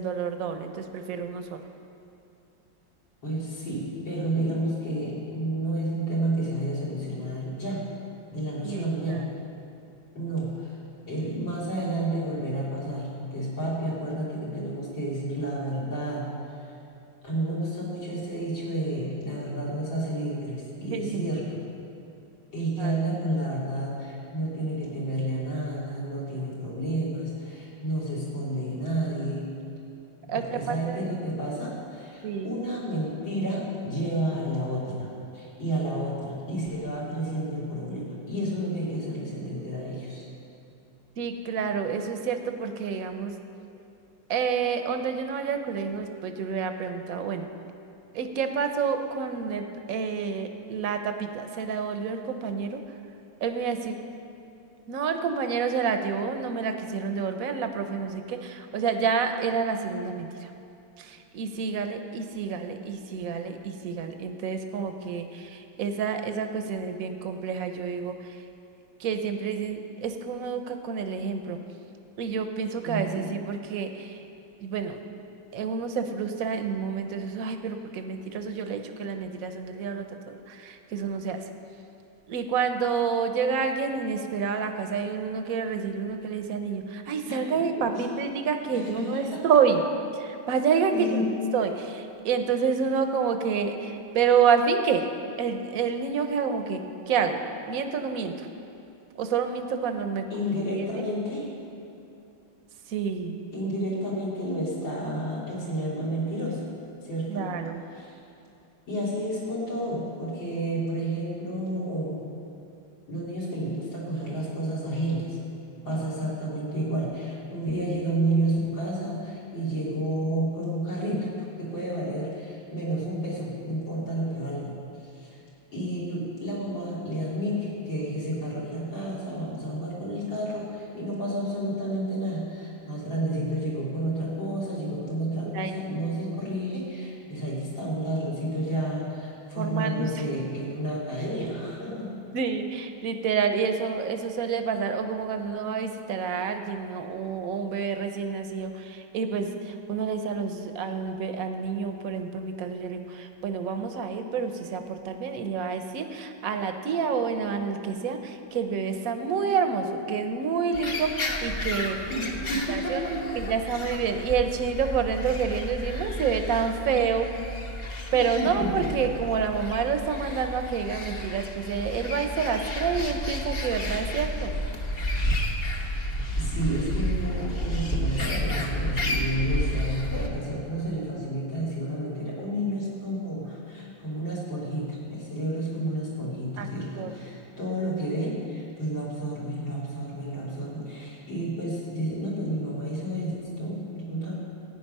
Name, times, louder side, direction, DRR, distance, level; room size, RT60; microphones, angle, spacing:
voice 1, 0.0-1.6 8.6-9.3 20.9-21.3 22.8-23.0 30.3-31.1 32.2-32.5 41.2-43.3 44.3-47.5 48.1-52.8 53.4-54.0 54.9-60.5 61.0-68.4 69.0-71.6 72.2-74.2 74.6-75.0 75.5-81.4 82.3-89.8 90.2-91.2 91.5-95.1 95.4-96.8 97.1-97.4 97.7-98.5 99.2-100.3 100.6-101.0 102.9-103.4 107.3-107.8 135.5-135.7 139.6-140.1 142.3-162.0 162.7-167.3 168.1-174.5 186.6-187.1, right 6 dB, 60° right, 6 dB, 1.1 m, -28 dB
voice 2, 3.2-7.9 8.3-9.3 10.1-10.8 11.1-16.3 17.2-21.6 22.5-29.5 30.3-40.3 72.8-73.3 87.3-88.0 88.7-89.4 90.9-91.3 100.3-101.5 103.5-106.6 107.0-107.5 107.9-108.2 108.9-112.2 113.1-115.4 115.8-121.3 121.6-125.4 125.7-142.1 162.1-163.5 168.4-168.7 175.9-194.4, right 1 dB, 80° left, -5 dB, 3.9 m, -31 dB
sound 1, 160.7-180.3, equal, 40° left, 1.0 m, -31 dB
14.5 x 9.5 x 5.5 m, 2.8 s
omnidirectional pair, 2.1 m